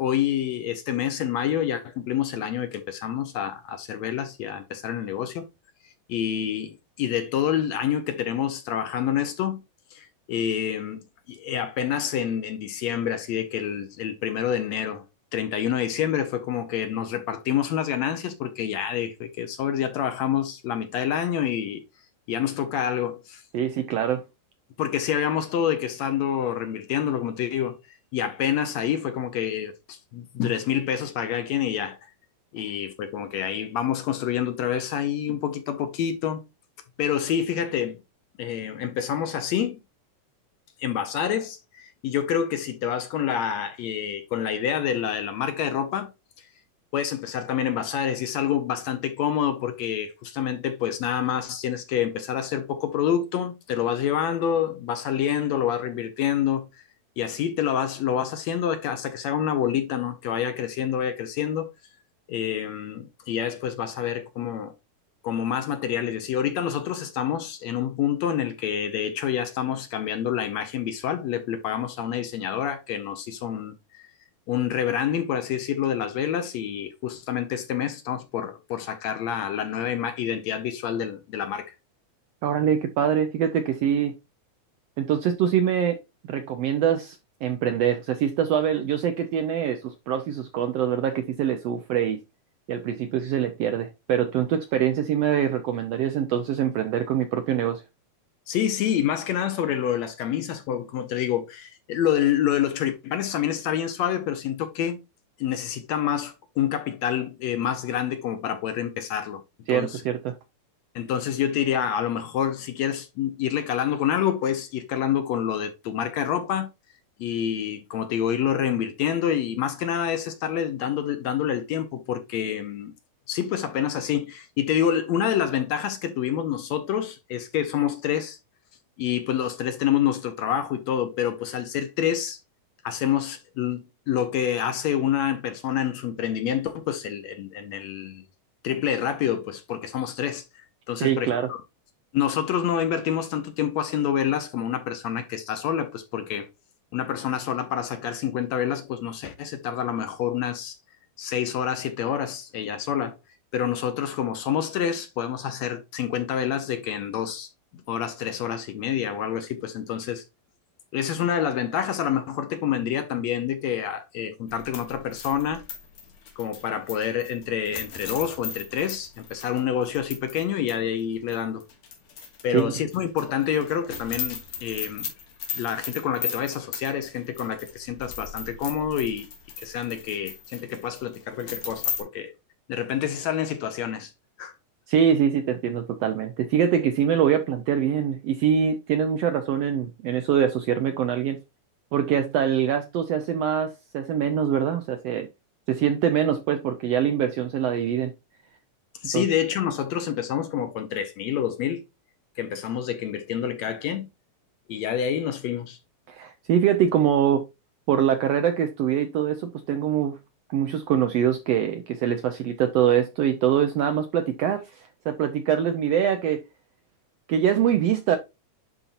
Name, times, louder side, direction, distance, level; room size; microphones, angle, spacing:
voice 1, 0.0-5.4 6.1-9.6 9.9-15.0 15.3-21.8 22.3-23.4 24.8-27.8 28.1-32.0 32.5-36.4 37.0-38.0 38.4-39.8 40.8-46.1 46.9-56.8 57.2-61.7 62.3-64.7 65.2-74.1 74.5-81.7 98.5-105.0 105.4-109.4 109.7-110.0 111.0-116.7 117.2-122.9 123.3-128.4 129.0-132.4 132.8-138.2 138.6-141.6 142.1-146.5 146.9-150.8 151.2-153.2 153.5-157.5 157.9-160.2 160.9-165.6 166.4-171.6 172.4-175.1 175.5-179.3 179.6-182.3 182.7-184.1 184.4-184.6 199.0-201.8 202.4-204.1 204.7-205.8, left 9 dB, 70° left, 1.9 m, -27 dB
voice 2, 23.5-24.2 82.4-84.1 85.0-86.0 86.3-87.2 87.4-92.2 92.7-97.8 109.7-110.4 141.0-141.5 172.5-172.7 184.9-191.4 191.9-195.3 195.7-198.1 199.1-199.2 206.1-207.5 207.9-210.2 210.5-216.4 217.3-218.2, right 9 dB, 75° right, 1.5 m, -24 dB
sound 1, 164.5-170.4 170.7-170.8 171.3-172.6 172.9-182.0, left 7 dB, 85° left, 3.0 m, -36 dB
11.0 x 4.3 x 2.5 m
omnidirectional pair, 3.6 m